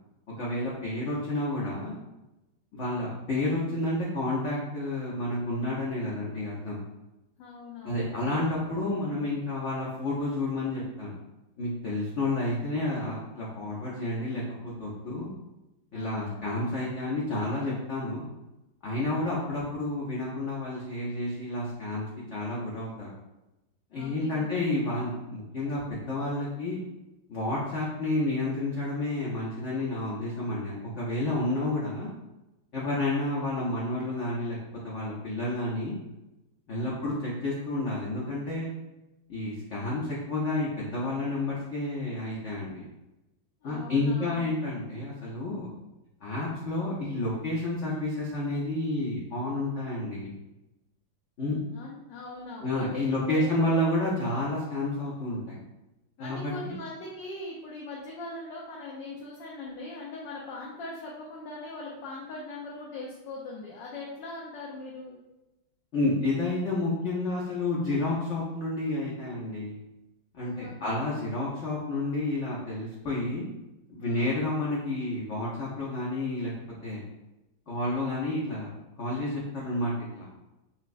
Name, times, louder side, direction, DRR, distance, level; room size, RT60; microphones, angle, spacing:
voice 1, 0.4-1.9 2.7-6.8 7.8-11.1 11.6-15.3 15.9-18.2 18.8-22.0 22.3-23.1 23.9-26.8 27.3-32.1 32.7-34.6 34.8-36.0 36.7-38.7 39.3-42.8 43.6-45.7 46.2-50.3 51.4-51.6 52.6-55.6 56.2-56.7 65.9-69.8 70.3-73.4 73.9-76.5 76.8-77.0 77.7-78.7 79.0-80.3, left 2 dB, 90° left, -5 dB, 0.6 m, -30 dB
voice 2, 7.4-8.1 15.9-16.5 23.9-24.5 36.7-37.0 43.6-44.5 51.5-53.7 56.2-65.2 70.4-70.9 74.0-74.3, left 3 dB, 70° left, -4 dB, 1.2 m, -41 dB
5.5 x 2.0 x 2.5 m, 0.98 s
omnidirectional pair, 2.2 m